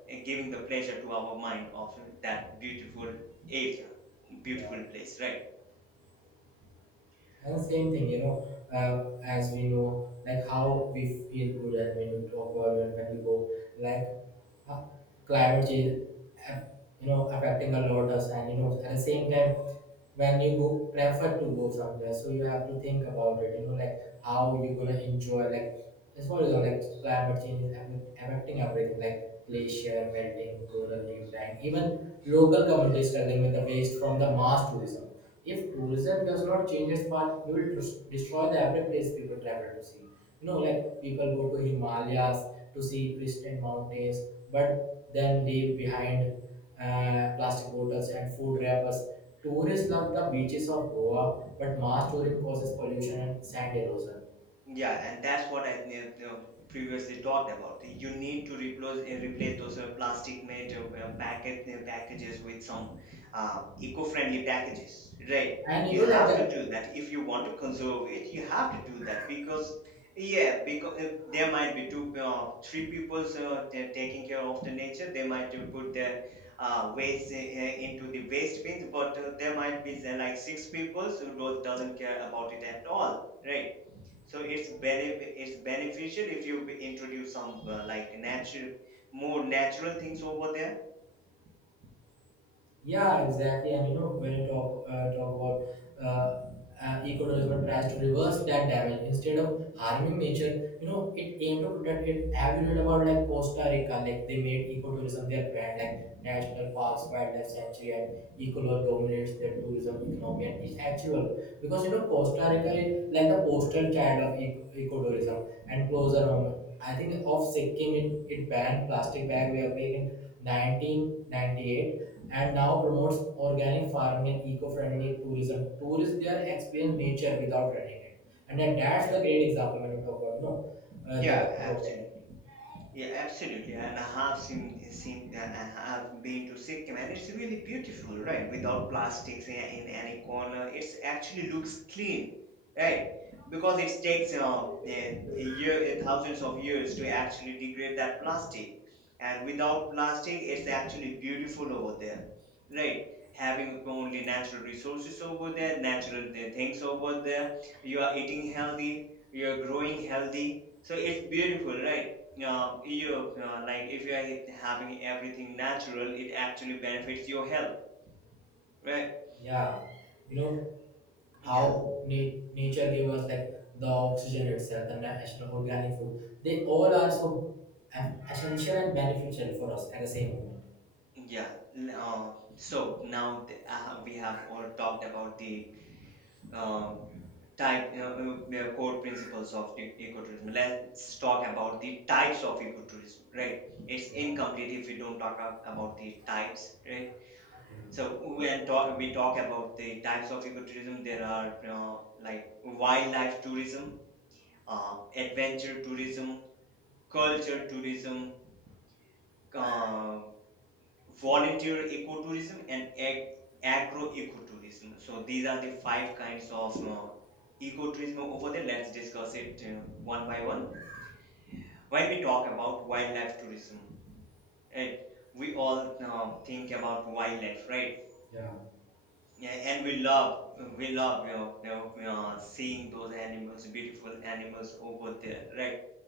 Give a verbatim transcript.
uh, giving the pleasure to our mind of that beautiful area, beautiful place, right? And the same thing, you know, uh, as we know, like how we feel good and when we talk about when, when we go, like uh, climate change, uh, you know, affecting a lot us, and you know, at the same time, when you go prefer to go somewhere, so you have to think about it, you know, like how you're gonna enjoy, like it's what you know, like climate change is affect- affecting everything, like glacier melting, coral reef dying, even local communities struggling with the waste from the mass tourism. If tourism does not change its path, you will tr- destroy the every place people travel to see. You know, like people go to Himalayas to see pristine mountains, but then leave behind uh, plastic bottles and food wrappers. Tourists love the beaches of Goa, but mass tourism causes pollution and sand erosion. Yeah, and that's what I you know, previously talked about. You need to replace uh, replace those uh, plastic made uh, uh, packet uh, packages with some uh, eco-friendly packages, right? And you You know, like have to the do that if you want to conserve it. You have to do that because yeah, because uh, there might be two, uh, three people's uh, ta- taking care of the nature. They might uh, put their uh, waste uh, uh, into the waste bins, but uh, there might be uh, like six people who do- doesn't care about it at all, right? So it's bene- it's beneficial if you b- introduce some uh, like natural, more natural things over there. Yeah, exactly. And you know, when you talk uh, talk about uh, uh, ecotourism tries to reverse that damage instead of harming nature. You know, it aim to protect it. Have you read about like Costa Rica? Like they made ecotourism their brand, like national parks, wildlife sanctuary, and ecology dominates their tourism economy, and it's actually work because you know Costa Rica is like the postal child of eco- ecotourism and closer home. I think of Sikkim, it it banned plastic bag way back in nineteen ninety-eight and now promotes organic farming and eco-friendly tourism. Tourists there experience nature without running it, and that, that's the great example when you talk about you know uh, the Yeah, eco-friendly. absolutely. Yeah, absolutely. And I have seen seen uh, I have been to Sikkim, and it's really beautiful, right? Without plastics in, in any corner, it's actually looks clean, right? Because it takes uh, a, a year, a thousands of years to actually degrade that plastic, and without plastic, it's actually beautiful over there, right? Having only natural resources over there, natural th- things over there, you are eating healthy, you are growing healthy, so it's beautiful, right? Uh, you uh, like if you are having everything natural, it actually benefits your health, right? Yeah, you know Yeah, how na- nature gave us like the oxygen itself, the national organic food. They all are so eff- essential and beneficial for us at the same moment. yeah. L- Uh, so now th- uh, we have all talked about the um, type uh, uh, uh, core principles of e- ecotourism. Let's talk about the types of ecotourism, right? It's Yeah. incomplete if we don't talk ab- about the types, right? So when talk, we talk about the types of ecotourism, there are uh, like wildlife tourism, uh, adventure tourism, culture tourism, uh, volunteer ecotourism, and ag- agro ecotourism. So these are the five kinds of uh, ecotourism over there. Let's discuss it uh, one by one. When we talk about wildlife tourism, right, we all uh, think about wildlife, right? Yeah. Yeah, and we love we love you know, you know uh, seeing those animals, beautiful animals over there, right?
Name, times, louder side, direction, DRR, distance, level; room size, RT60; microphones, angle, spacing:
voice 1, 0.1-3.2 3.4-3.9 4.3-5.3 54.7-65.5 65.9-66.3 66.5-83.1 83.4-83.6 84.3-88.7 89.1-90.7 97.4-97.5 110.0-110.7 112.7-112.8 129.0-129.1 131.1-132.0 132.9-142.3 142.8-143.0 143.5-148.7 149.2-152.2 152.7-153.0 153.3-159.0 159.3-160.5 160.8-162.1 162.4-167.7 168.8-169.1 171.4-171.7 181.2-182.3 182.6-186.1 186.5-187.0 187.6-193.5 193.9-203.9 204.3-204.4 204.7-206.4 207.1-208.3 209.5-210.3 211.2-213.2 213.6-217.1 217.6-220.6 221.5-223.8 224.7-224.9 225.3-227.9 229.4-235.7, right 2 dB, 50° right, -2 dB, 2.0 m, -34 dB
voice 2, 7.4-10.0 10.2-13.4 13.8-14.0 14.7-14.8 15.3-16.0 16.4-16.6 17.0-19.6 20.1-23.9 24.2-25.7 26.1-29.2 29.5-32.0 32.2-35.1 35.4-40.1 40.4-42.4 42.7-44.2 44.5-44.8 45.1-46.3 46.8-49.0 49.4-54.2 65.6-66.4 69.0-69.3 92.8-95.6 96.0-96.3 96.8-105.9 106.2-108.1 108.4-115.4 115.7-116.5 116.8-120.1 120.4-121.9 122.3-128.1 128.5-130.6 131.0-132.0 132.5-132.8 144.8-144.9 145.3-145.7 169.4-170.0 170.3-170.6 171.4-173.4 173.7-176.1 176.4-177.4 177.9-180.6 184.3-184.4 189.1-189.3 194.1-194.4 197.5-198.0 209.6-209.8 220.7-221.1 228.3-228.6, equal, 90° right, -2 dB, 3.0 m, -30 dB
sound 1, 101.9-104.7, right 1 dB, 5° right, 1.6 m, -37 dB
7.4 x 4.9 x 4.0 m, 0.75 s
cardioid pair, 90°, 20 cm